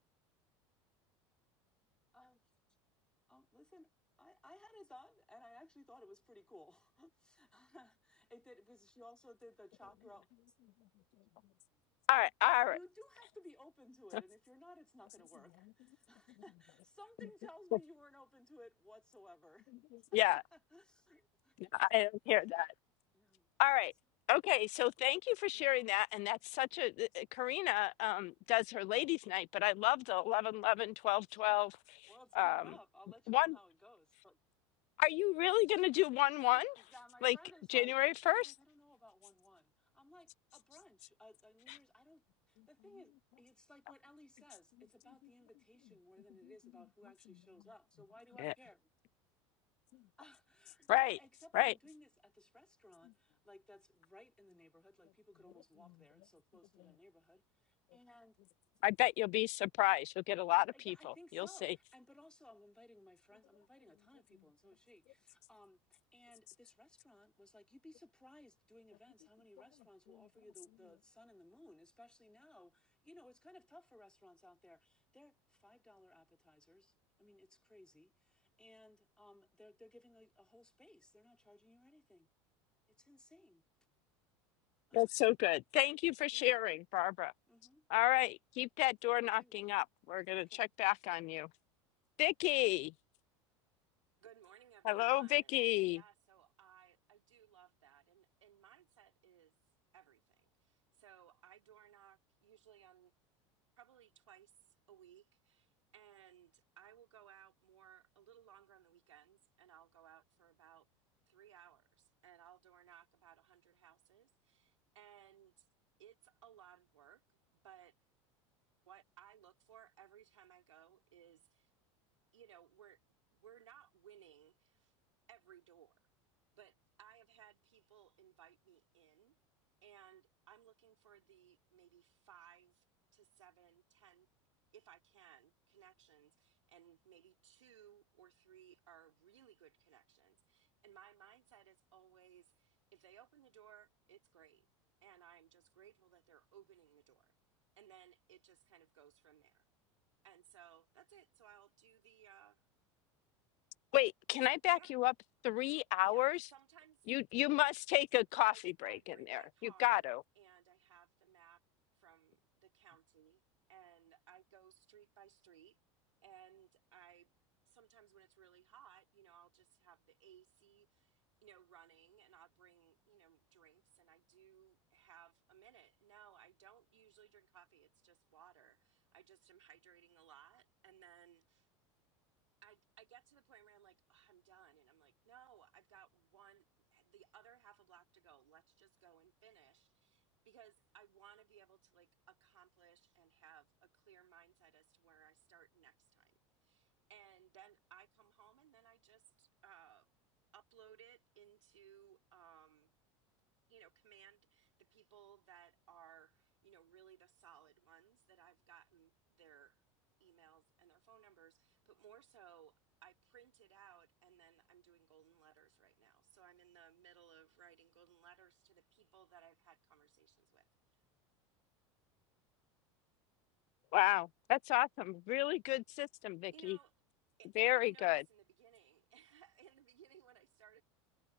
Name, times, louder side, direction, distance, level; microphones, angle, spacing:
voice 1, 3.3-3.9 4.2-10.2 12.7-19.7 20.3-21.5 23.1-23.5 25.5-25.9 31.3-31.7 32.1-34.4 36.5-48.8 50.2-58.4 60.7-76.9 77.2-82.3 82.9-83.6 84.9-85.1 86.3-86.6 87.5-87.9 89.2-89.6 90.3-90.7, left 1 dB, 5° left, 4.9 m, -61 dB
voice 2, 12.1-12.8 17.7-17.8 20.1-20.4 21.6-22.7 23.6-23.9 24.3-31.7 32.4-32.7 33.3-33.6 35.0-36.7 37.2-37.4 37.7-38.5 48.4-48.5 50.9-51.2 51.5-51.7 58.8-61.7 84.9-87.3 87.9-91.5 92.2-92.9 94.9-96.0 153.9-155.1 155.4-156.4 157.1-159.0 159.3-160.2 223.9-226.8 227.6-228.2, left 23 dB, 50° left, 0.5 m, -32 dB
voice 3, 94.2-99.6 99.9-103.1 103.8-104.5 104.9-110.9 111.3-115.7 116.0-117.2 117.5-117.9 118.9-121.7 122.3-123.0 123.3-124.9 125.3-126.0 126.5-129.4 129.8-132.8 133.1-134.3 134.7-144.7 145.0-147.3 147.8-149.6 150.2-152.6 154.7-154.9 156.0-157.0 158.4-160.1 160.4-161.6 162.0-163.4 163.7-165.8 166.2-167.3 167.7-181.7 182.6-186.7 186.9-196.3 196.6-200.1 200.5-202.9 203.7-209.8 210.2-220.7 226.5-227.0 227.4-230.8, right 10 dB, 85° right, 5.4 m, -62 dB
hypercardioid pair, 85°, 16 cm